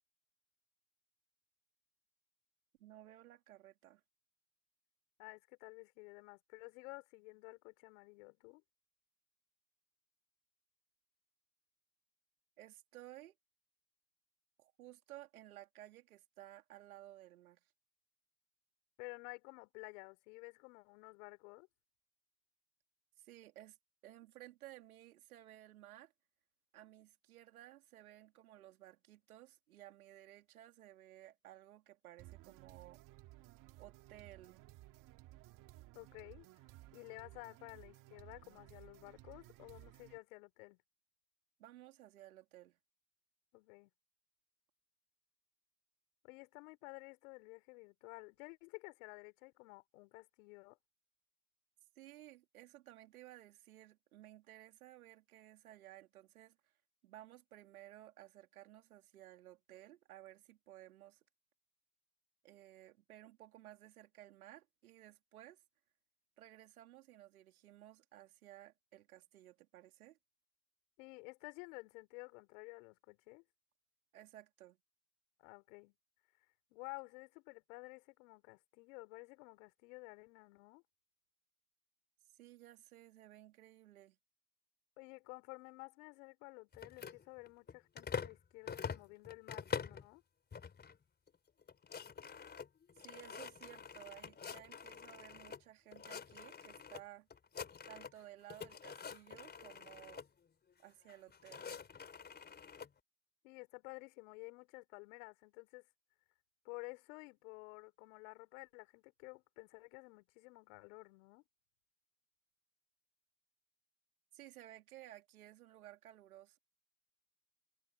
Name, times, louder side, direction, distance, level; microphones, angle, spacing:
voice 1, 2.8-4.0 12.6-13.4 14.6-17.6 23.2-23.8 24.0-26.1 26.7-33.0 33.8-34.6 41.6-42.8 52.0-56.6 57.0-61.2 62.4-65.6 66.4-70.2 74.1-74.8 82.4-84.2 92.9-97.3 97.9-100.2 100.8-101.7 114.3-116.6, right 14 dB, 75° right, 3.1 m, -57 dB
voice 2, 5.2-8.6 19.0-21.7 35.9-36.5 36.9-40.8 43.5-43.9 46.2-50.8 71.0-73.4 75.4-75.9 76.7-80.8 85.0-90.2 103.4-105.9 106.6-111.4, left 28 dB, 60° left, 5.4 m, -53 dB
sound 1, 32.2-40.2, right 18 dB, 45° right, 2.1 m, -58 dB
sound 2, 86.7-88.4 88.7-90.1 90.5-91.0 91.3-91.4 91.6-95.6 95.9-97.0 97.3-98.2 98.5-100.3 101.1-102.9, left 6 dB, 20° left, 4.1 m, -46 dB
hypercardioid pair, 95°, 43 cm